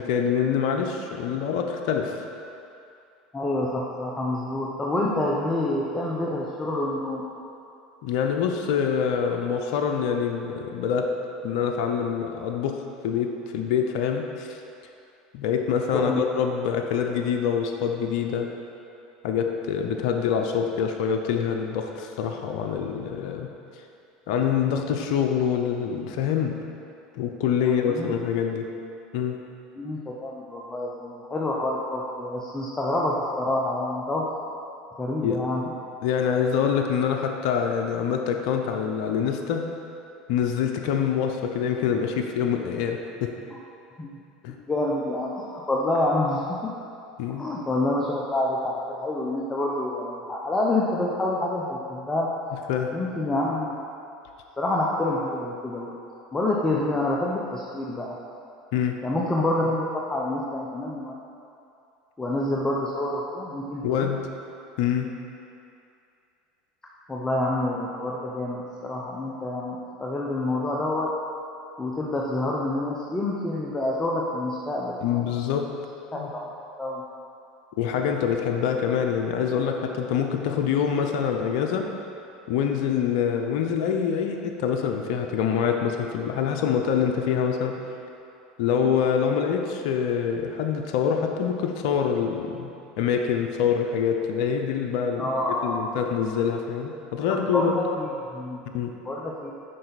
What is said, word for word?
لأن معلش الآراء تختلف. أيوه صح، صراحة مضبوط. طب وأنت يا زميلي بتعمل إيه غير الشغل والنوم؟ يعني بص، آه، مؤخرا يعني بدأت إن أنا أتعلم أطبخ في بيت في البيت، فاهم؟ بقيت مثلا جامد. أجرب أكلات جديدة ووصفات جديدة، حاجات بتهدي الأعصاب كده شوية وتلهي الضغط الصراحة، وعن ال عن ضغط الشغل والفهم والكلية مثلا والله والحاجات دي. مم. أنت جامد والله يا زميلي، حلو حوار الطبخ ده، بس مستغربك الصراحة يعني طبخ غريبة ي- يعني. يعني عايز أقول لك إن أنا حتى يعني عملت أكونت على على الانستا، نزلت كام وصفة كده يمكن أبقى شيف في يوم من الأيام. جامد يعني والله يا عم. مم. والله ما شاء الله عليك على فكرة، حلو إن أنت برضه يعني على الأقل أنت بتحاول حاجة أنت بتحبها. ف يمكن يا عم، الصراحة أنا أحترم حاجة زي كده برضه. بقول لك إيه يا زميلي، أنا بحب التصوير بقى. يعني مم. ممكن برضه أنزل صفحة على الانستا أنا كمان و- وأنزل برضه صور وكده، ممكن تيجي. ود مم. والله يا عم الحوار ده جامد الصراحة، إن أنت يعني تستغل الموضوع دوت وتبدأ تظهر للناس، يمكن يبقى شغلك في المستقبل كمان يعني. بالظبط. سهل أوي. وحاجة أنت بتحبها كمان، يعني عايز أقول لك حتى أنت ممكن تاخد يوم مثلا أجازة، وانزل وانزل أي أي حتة مثلا فيها تجمعات، مثلا في على حسب المنطقة اللي أنت فيها مثلا. لو لو ما لقيتش حد تصوره، حتى ممكن تصور الأماكن، تصور الحاجات اللي هي دي بقى، اه الحاجات اللي اه. أنت هتنزلها، فاهم؟ هتغير طب جو بقول لك برضه. ايه، مم. بقول لك ايه،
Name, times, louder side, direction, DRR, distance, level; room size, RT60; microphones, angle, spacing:
voice 1, 0.0-2.2 8.0-11.1 11.4-14.6 15.3-18.5 19.2-23.5 24.3-26.6 27.1-28.7 29.1-29.4 35.2-35.4 36.0-39.6 40.3-43.3 44.4-44.6 47.2-47.5 52.7-52.9 58.7-59.0 63.8-64.2 64.8-65.1 75.0-75.7 76.1-76.3 77.8-81.9 82.5-87.8 88.6-92.7 93.0-95.3 95.6-97.7 98.7-98.9, left 7 dB, 70° left, 3 dB, 0.6 m, -25 dB
voice 2, 3.3-7.2 15.9-16.2 27.6-28.2 29.8-34.2 35.0-35.6 42.6-42.8 43.5-43.6 44.0-44.1 44.7-46.7 47.4-52.3 52.9-53.8 54.6-55.9 56.3-58.2 59.0-61.2 62.2-64.1 67.1-71.1 71.8-75.3 76.1-76.5 76.8-77.0 95.2-95.9 97.3-98.7 99.0-99.5, left 2 dB, 15° left, -4 dB, 0.8 m, -27 dB
7.6 x 5.4 x 4.1 m, 2.6 s
hypercardioid pair, 90°, 4 cm